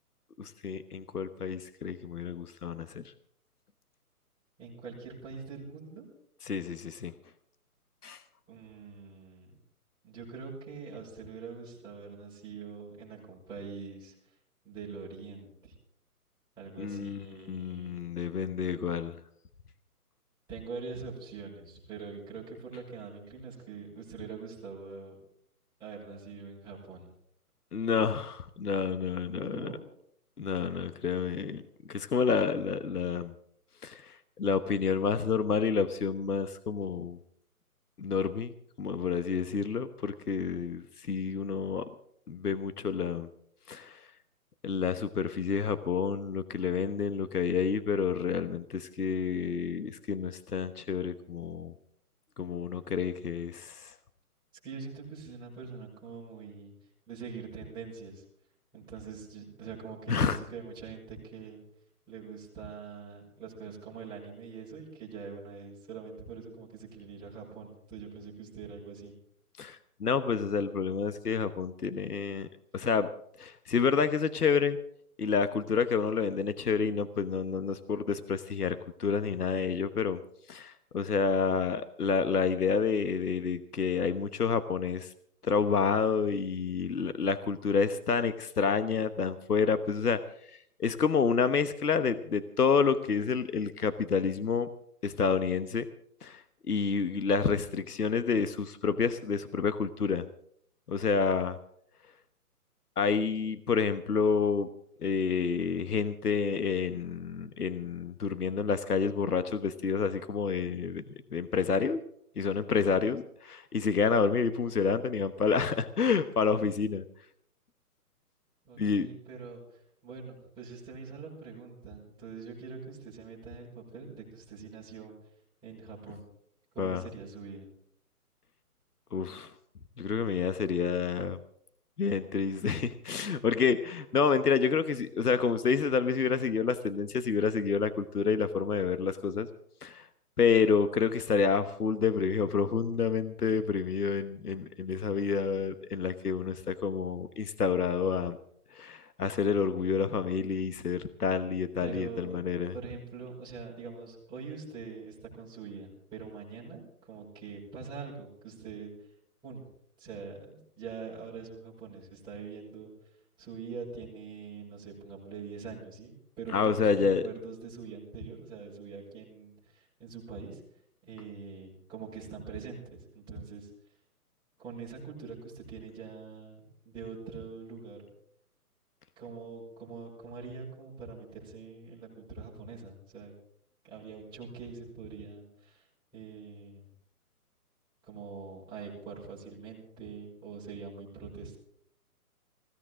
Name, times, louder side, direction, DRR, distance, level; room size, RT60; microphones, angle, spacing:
voice 1, 0.4-3.0 6.4-7.1 8.0-8.2 16.8-19.2 27.7-29.7 30.4-31.6 31.9-33.3 33.8-37.2 38.0-41.8 42.3-43.3 43.7-44.1 44.6-51.7 52.4-53.9 60.1-60.4 69.6-72.5 72.7-73.1 73.4-74.8 75.2-80.2 80.5-85.1 85.4-94.7 95.0-95.9 96.2-100.2 100.9-101.6 103.0-104.7 105.0-112.0 112.4-117.0 118.8-119.1 126.8-127.0 129.1-129.5 130.0-131.4 132.0-139.5 139.8-140.1 140.4-148.4 148.7-152.7 166.5-167.2, left 6 dB, 75° left, 12 dB, 1.2 m, -29 dB
voice 2, 4.6-6.0 8.5-9.5 10.0-14.3 14.6-15.8 16.6-18.0 20.5-25.2 25.8-27.1 29.3-29.8 54.6-56.7 57.1-58.2 58.7-61.6 62.1-69.1 118.6-125.1 125.6-126.3 126.7-127.7 151.8-159.1 159.4-159.6 160.0-162.9 163.4-170.6 171.0-173.7 174.6-178.1 179.2-183.3 183.8-185.9 186.1-186.9 188.0-191.6, right 5 dB, 10° right, -7 dB, 5.4 m, -44 dB
20.5 x 16.5 x 3.8 m, 0.66 s
figure-of-eight pair, 145°, 46 cm